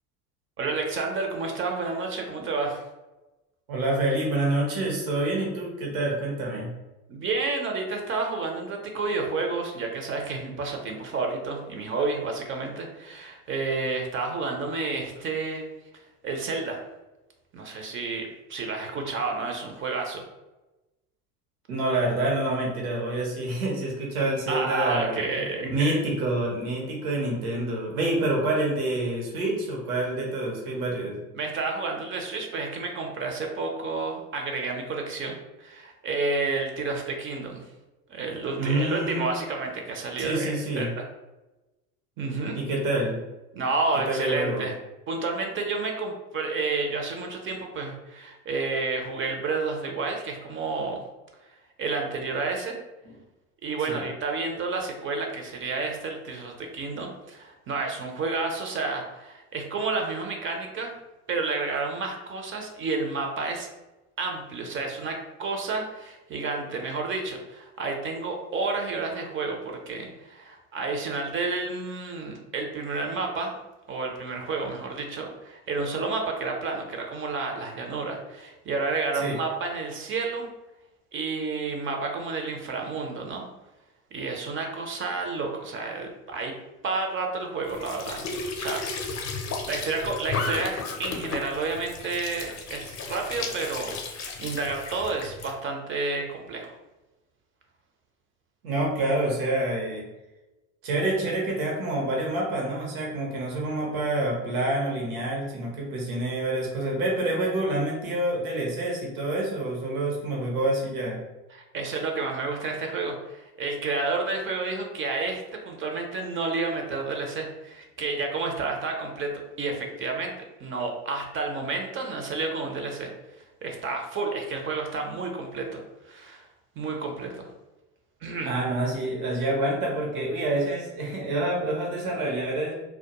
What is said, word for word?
Hola Alexander, ¿cómo estás? Buenas noches, ¿cómo te va? Hola Feli, buenas noches, ¿todo bien? ¿Y tú? ¿Qué tal? Cuéntame. Bien, ahorita estaba jugando un ratico videojuegos, ya que sabes que es mi pasatiempo favorito y mi hobby, básicamente. Eh, estaba jugándome este, el Zelda. No sé si, si lo has escuchado, ¿no? Es un juegazo. No, la verdad, no, no mentira, obvio sí, sí he escuchado el Ah, Zelda eh, que, mítico, mítico de Nintendo. Ve, pero ¿cuál? ¿El de Switch o cuál de todos? Que hay varios. Me estaba jugando el de Switch, pues es que me compré hace poco, agregué a mi colección el Tears of the Kingdom. El, ulti- el último, Mm, básicamente, que ha salido sí, sí, de sí. Zelda. ¿Y Ujú. qué tal? No, ¿Qué tal el excelente. juego? Puntualmente yo me compré, eh, yo hace mucho tiempo pues eh, jugué el Breath of the Wild, que es como el anterior a ese. Y bueno, Sí. ahorita viendo la secuela, que sería este, el Tears of the Kingdom, no, es un juegazo, o sea, es como la misma mecánica, pero le agregaron más cosas y el mapa es amplio, o sea, es una cosa gigante, mejor dicho, ahí tengo horas y horas de juego, porque adicional del mm, el primer mapa, o el primer juego, mejor dicho, era un solo mapa que era plano, que era como la- las llanuras, y ahora agregaron Sí. mapa en el cielo y mapa como del inframundo, ¿no? Y es una cosa loca, o sea, hay para rato el juego, la verdad. O sea, la historia, co- la historia en general obviamente es rápido, pero indagar todo es bastante complejo. No, claro, o sea, eh, chévere, chévere que tenga como varios mapas, ¿no? O sea, como que no solo un mapa plano, lineal, sino que pues tiene varias cosas. Ve, pero el juego le han metido D L Cs y todo eso, o solo es como el juego así ya. Eso es lo que más me gusta de este juego. El creador del juego dijo que a este puntualmente no le iba a meter D L C, que ya como estaba, estaba completo. Y efectivamente, no, hasta el momento no ha salido con un D L C. Está full, es que el juego está muy completo, muy completo. Ah, no, así, así aguanta porque, uy, a veces los, los desarrolladores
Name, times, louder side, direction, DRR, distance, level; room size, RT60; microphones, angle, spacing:
voice 1, 0.6-2.8 7.1-15.6 16.2-16.8 17.5-20.2 24.5-26.0 31.3-37.6 38.1-41.0 42.2-42.6 43.5-44.8 45.1-51.0 51.8-52.8 53.6-60.9 61.3-63.7 64.2-73.5 73.9-80.5 81.1-83.5 84.1-86.5 86.8-88.3 88.6-88.8 89.1-96.7 111.5-119.3 119.6-120.3 120.6-123.1 123.6-126.5 126.8-127.5 128.2-128.5, right 3 dB, 30° right, 2 dB, 0.4 m, -30 dB
voice 2, 3.7-6.7 21.7-31.1 38.6-39.2 40.2-40.9 42.5-43.2 44.1-44.7 53.9-54.0 79.1-79.4 98.6-100.0 100.8-111.2 128.5-132.7, right 1 dB, 80° right, -2 dB, 0.9 m, -27 dB
Squeak / Sink (filling or washing) / Trickle dribble, 87.6-95.5, left 4 dB, 40° left, 0.6 m, -34 dB
2.2 x 2.1 x 2.8 m, 1.0 s
hypercardioid pair, 80°, 43 cm